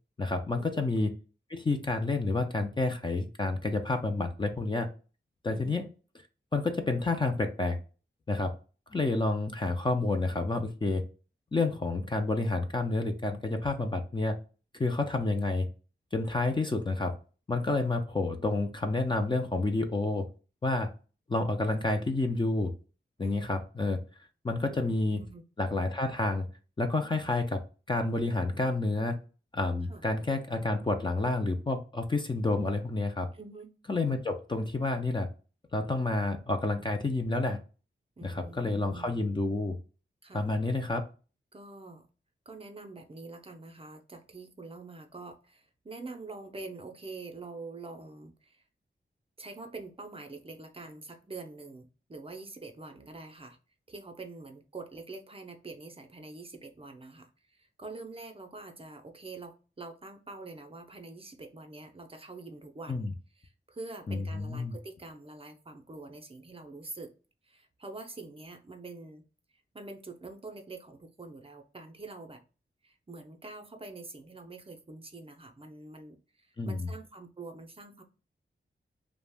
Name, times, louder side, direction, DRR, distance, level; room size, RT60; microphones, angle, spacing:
voice 1, 0.2-1.1 1.5-4.9 5.4-5.8 6.5-7.8 8.3-8.5 8.9-11.0 11.5-14.4 14.7-15.7 16.1-17.2 17.5-20.3 20.6-20.9 21.3-22.7 23.2-24.0 24.4-25.2 25.6-26.5 26.8-27.6 27.9-29.2 29.5-33.3 33.9-35.3 35.7-37.6 38.2-39.8 40.3-41.1 62.9-63.1 64.1-64.7 76.6-76.9, left 2 dB, 25° left, 5 dB, 0.4 m, -29 dB
voice 2, 5.4-5.8 23.2-23.3 24.7-25.4 29.9-30.0 33.3-33.7 38.2-39.2 40.2-40.5 41.5-42.1 42.5-48.6 49.4-53.6 53.9-63.1 63.4-67.1 67.4-69.2 69.7-72.4 72.8-78.0, right 3 dB, 30° right, 4 dB, 0.5 m, -45 dB
2.4 x 2.1 x 3.3 m, 0.35 s
cardioid pair, 65°, 20 cm